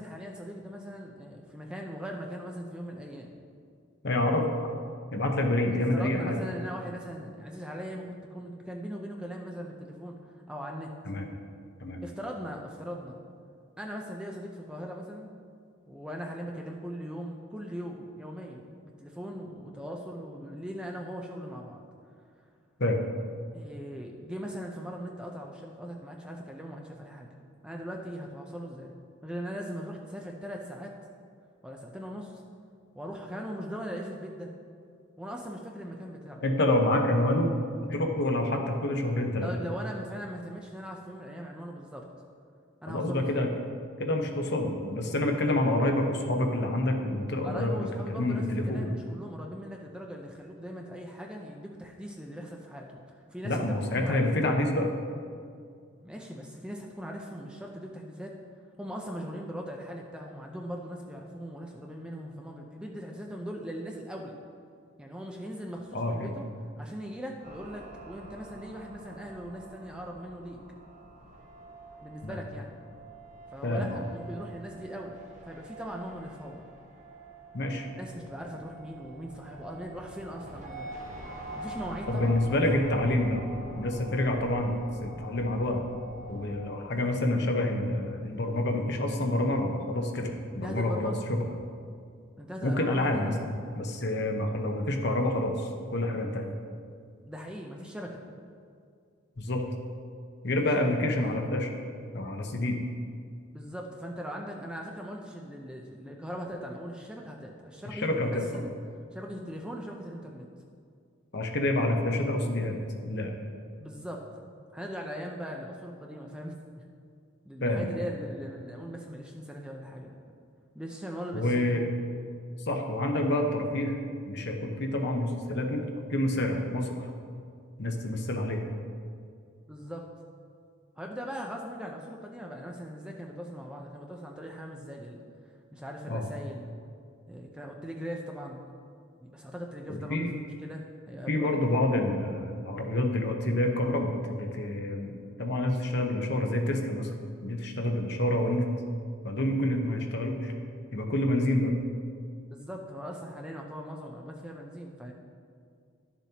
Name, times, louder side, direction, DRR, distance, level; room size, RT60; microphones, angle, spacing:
voice 1, 0.0-3.4 5.4-10.9 12.0-13.2 13.8-15.3 15.9-18.7 19.0-21.8 23.5-27.3 27.6-28.9 29.2-30.9 31.6-32.4 32.9-34.5 35.2-36.4 39.4-42.0 42.8-43.4 47.4-54.5 56.0-58.4 58.8-64.4 65.0-66.5 66.8-70.6 72.0-72.8 73.5-75.2 75.4-76.7 78.0-80.9 81.5-82.6 90.5-91.2 92.4-93.5 97.3-98.3 100.8-100.9 103.5-108.7 109.1-110.5 113.8-114.2 114.7-116.6 117.4-120.1 120.7-121.9 129.7-130.1 131.0-135.2 135.7-136.7 137.3-138.6 139.2-141.6 152.5-155.1, equal, 5° right, 0 dB, 0.5 m, -40 dB
voice 2, 4.0-4.5 5.1-6.4 11.0-11.3 11.8-12.0 22.8-23.0 36.4-37.5 37.8-39.5 42.9-43.5 44.0-47.8 48.1-48.9 53.4-54.9 65.9-66.3 72.2-72.4 73.6-74.0 77.5-77.9 82.1-83.4 83.7-84.8 85.0-85.8 86.3-91.5 92.6-93.4 93.8-96.5 99.4-99.7 100.4-101.7 102.1-102.8 107.9-108.5 111.3-112.7 113.0-113.3 117.6-118.0 121.3-121.9 122.6-124.0 124.3-127.1 127.8-128.6 136.1-136.3 139.9-140.3 141.3-147.1 147.4-148.7 149.2-150.5 150.9-151.7, left 1 dB, 50° left, 3 dB, 0.8 m, -28 dB
sound 1, 67.4-86.6, right 1 dB, 35° right, 1.2 m, -45 dB
11.5 x 7.1 x 2.9 m, 2.2 s
head